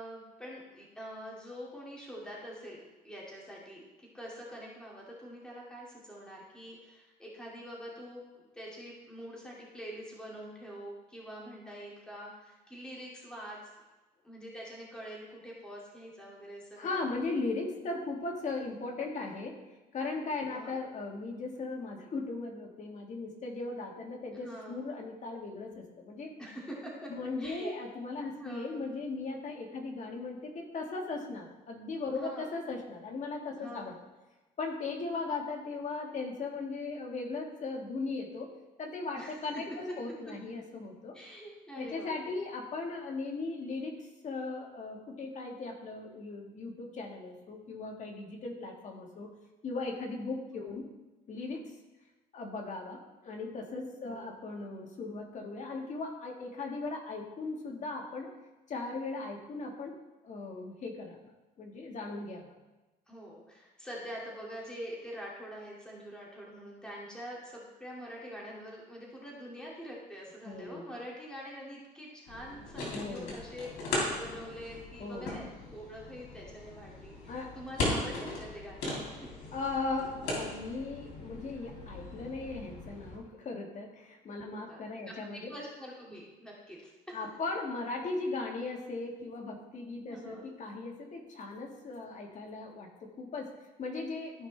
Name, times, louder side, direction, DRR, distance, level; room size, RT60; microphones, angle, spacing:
voice 1, 0.0-3.8 4.1-13.7 14.2-17.1 20.5-20.8 24.3-24.8 26.4-27.1 27.4-27.8 28.4-28.7 32.1-32.5 33.6-34.0 39.2-39.4 39.7-39.9 41.1-42.3 50.5-50.8 54.1-54.4 63.1-79.3 84.5-84.8 85.3-87.2 90.1-90.4, equal, 5° left, -4 dB, 2.5 m, -45 dB
voice 2, 16.8-19.7 19.9-26.3 27.1-33.9 34.6-38.5 38.8-41.2 41.7-49.3 49.6-50.9 51.3-51.7 52.3-58.3 58.7-62.5 70.4-70.9 72.9-73.3 75.0-75.3 77.3-77.6 79.5-85.5 87.1-94.5, left 3 dB, 45° left, 1 dB, 1.7 m, -38 dB
sound 1, 72.3-83.2, left 2 dB, 85° left, 2.9 m, -38 dB
13.5 x 5.3 x 3.4 m, 1.1 s
cardioid pair, 110°, 17 cm